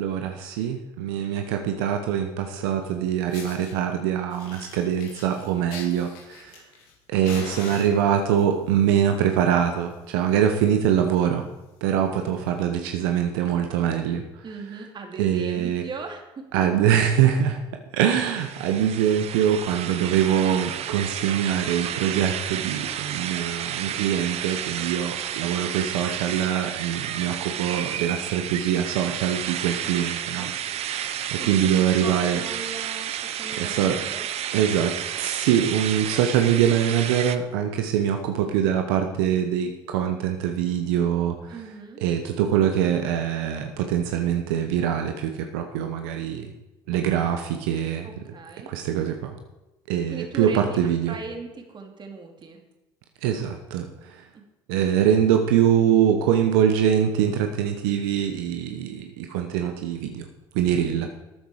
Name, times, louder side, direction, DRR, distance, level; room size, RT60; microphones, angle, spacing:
voice 1, 0.0-6.6 7.1-11.4 11.8-14.2 15.2-15.9 16.5-17.6 17.9-30.5 30.8-32.4 33.6-34.0 34.5-41.5 42.0-46.5 46.9-48.1 48.7-49.3 49.9-51.2 53.2-54.2 54.7-60.2 60.5-61.1, right 9 dB, 85° right, 5 dB, 1.0 m, -23 dB
Fire, 2.8-2.9 3.3-3.7 4.3-6.9 7.2-8.4 9.2-9.5 9.8-9.9 10.3-10.4 10.6-10.9 11.4-11.5 12.4-12.5, left 5 dB, 80° left, 2.5 m, -41 dB
voice 2, 14.4-16.5 30.1-30.5 31.4-34.3 41.5-42.0 48.0-48.7 50.1-50.8 51.1-52.6 54.3-54.4 60.8-61.1, right 4 dB, 40° right, 4 dB, 2.6 m, -38 dB
sound 1, 18.4-37.4, right 10 dB, 60° right, 0.9 m, -31 dB
13.0 x 9.0 x 4.9 m, 1.0 s
supercardioid pair, 75°, 12 cm